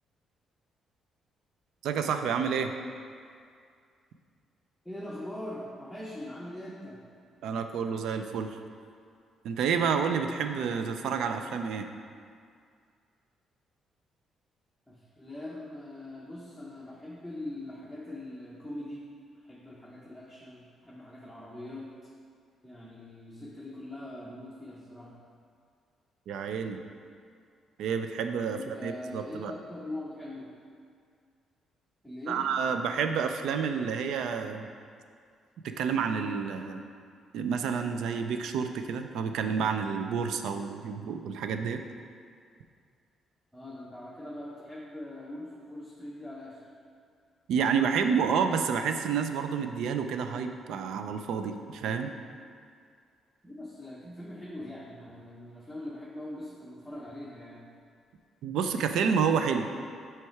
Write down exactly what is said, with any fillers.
ازيك يا صاحبي عامل ايه؟ ايه الاخبار؟ وحشني، عامل ايه انت؟ انا كله زي الفل. انت ايه بقى؟ قول لي، بتحب تتفرج على افلام ايه؟ افلام، آه، بص انا بحب الحاجات الكوميدي، بحب الحاجات الاكشن، بحب حاجات العربيات. يعني السكة دي كلها بموت فيها الصراحة. يا عيني. ايه بتحب انت افلام ايه بالظبط ايه بقى؟ اكتر نوع بتحبه؟ اللي ايه؟ انا بحب افلام اللي هي بتتكلم عن ال مثلا زي بيك شورت كده، هو بيتكلم بقى عن البورصة وال- والحاجات ديت. اه، ده انت على كده بقى بتحب وولف اوف وول ستريت دي على الاخر. يعني بحبه اه، بس بحس الناس برضو مدياله كده هايب على الفاضي، مش فاهم. ليه بس؟ كان فيلم حلو يعني، انا من الافلام اللي بحب قوي انبسط لما اتفرج عليها يعني. بص، كفيلم هو حلو.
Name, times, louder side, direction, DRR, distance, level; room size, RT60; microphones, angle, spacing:
voice 1, 1.8-2.7 7.4-8.5 9.4-11.9 26.3-26.8 27.8-29.5 32.3-34.7 35.8-36.8 37.3-41.8 47.5-52.1 58.4-59.7, right 6 dB, 80° right, 7 dB, 0.4 m, -29 dB
voice 2, 4.8-7.0 10.8-11.4 14.9-19.1 19.4-21.9 22.6-25.2 28.5-30.5 32.0-32.5 43.5-46.6 53.4-57.7, left 1 dB, ahead, -6 dB, 0.9 m, -42 dB
6.1 x 4.5 x 4.6 m, 2.2 s
cardioid pair, 90°, 0 cm